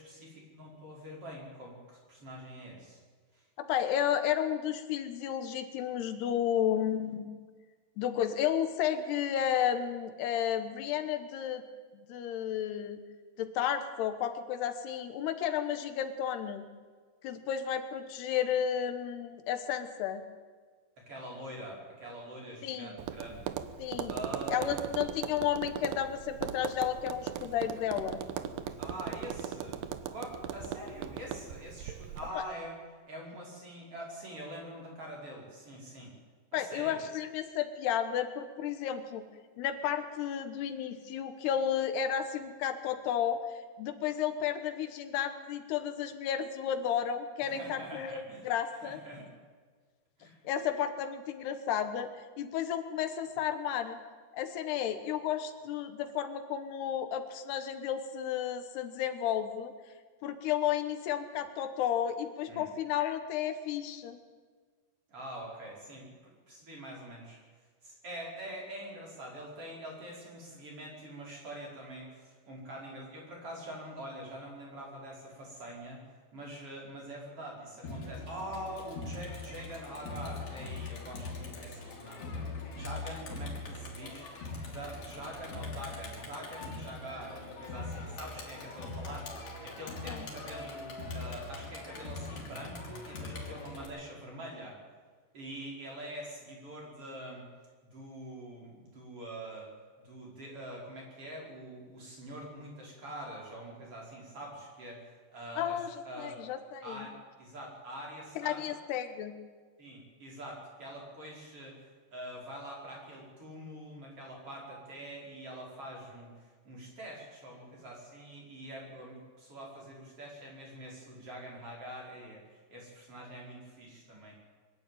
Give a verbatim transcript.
específico não estou a ver bem. Qual que personagem é esse? Epá, era um dos filhos ilegítimos do, do coisa. Ele segue a, a Brienne de, de, de Tarth ou qualquer coisa assim. Uma que era uma gigantona que depois vai proteger um, a Sansa. Aquela loira, aquela loira Sim. gigante, grande. Sim, uh... ela não tinha um homem que andava sempre atrás dela, que era um escudeiro dela. Ah, esse? Qual? A sério? Esse? Esse escudeiro? Ah, é, é uma assim... Ah, sim, eu lembro-me da cara dele. Sim, sim. Bem, eu acho-lhe imensa piada, porque, por exemplo, na parte do início, que ele era assim um bocado totó, depois ele perde a virgindade e todas as mulheres o adoram, querem estar com ele de graça. Essa parte está muito engraçada. E depois ele começa-se a armar. A cena é, eu gosto da forma como a personagem dele se, se desenvolve, porque ele ao início é um bocado totó e depois para o final até é fixe. Ah, ok, sim, percebi mais ou menos. É, é, é engraçado, ele tem, ele tem assim um seguimento e uma história também um bocado engraçada. Eu por acaso já não, olha, já não me lembrava dessa façanha, mas, mas é verdade, isso acontece. Ah, oh, o Jake Jagan Hagar, aí eu gosto muito desse nome. Jagan, como é que se diz? Da Jagan ou Dagan? Dagan Jagar, coisa assim, sabes o que é que eu estou a falar? Aquele que tem um cabelo, uh, acho que é cabelo assim branco e depois tem uma mancha vermelha. E ele é seguidor de, do, do, uh, do de, uh, como é que é, o, o senhor de muitas caras, ou uma coisa assim, sabes? Que é, uh, ah, a, já sei, uh, já sei. A, exato, a Arya segue. A Arya segue. Sim, exato, que ela depois uh, vai lá para aquele túmulo, naquela parte até, e ela faz um, uns testes, ou uma coisa assim, e a pessoa a fazer os testes é mesmo esse Jagan Hagar, e esse personagem é muito fixe também.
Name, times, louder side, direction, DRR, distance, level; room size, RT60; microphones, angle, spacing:
voice 1, 0.0-3.0 3.3-3.5 21.0-23.5 24.1-24.9 28.8-29.8 30.1-32.8 33.1-36.1 36.5-37.0 47.4-49.3 50.2-50.4 62.5-62.7 65.1-67.4 67.8-76.0 76.3-82.4 82.7-84.3 84.7-89.3 89.6-94.8 95.3-97.5 97.8-99.7 100.0-105.8 106.1-106.4 106.8-108.6 109.8-111.8 112.1-116.3 116.6-124.3, right 1 dB, 35° right, -2 dB, 5.8 m, -44 dB
voice 2, 3.6-7.3 8.0-11.6 11.9-13.0 13.4-16.6 17.2-20.2 22.6-22.9 23.8-24.1 24.5-28.2 32.3-32.4 36.5-39.2 39.6-49.0 50.4-52.1 52.4-54.0 54.3-59.7 60.2-64.2 90.1-90.3 105.6-107.1 108.4-109.3, left 9 dB, 80° left, 9 dB, 3.2 m, -32 dB
Tap, 23.0-32.3, right 9 dB, 70° right, 2.3 m, -39 dB
Crowd, 77.8-93.9, left 3 dB, 45° left, 4.1 m, -42 dB
23.5 x 12.0 x 9.2 m, 1.5 s
omnidirectional pair, 4.7 m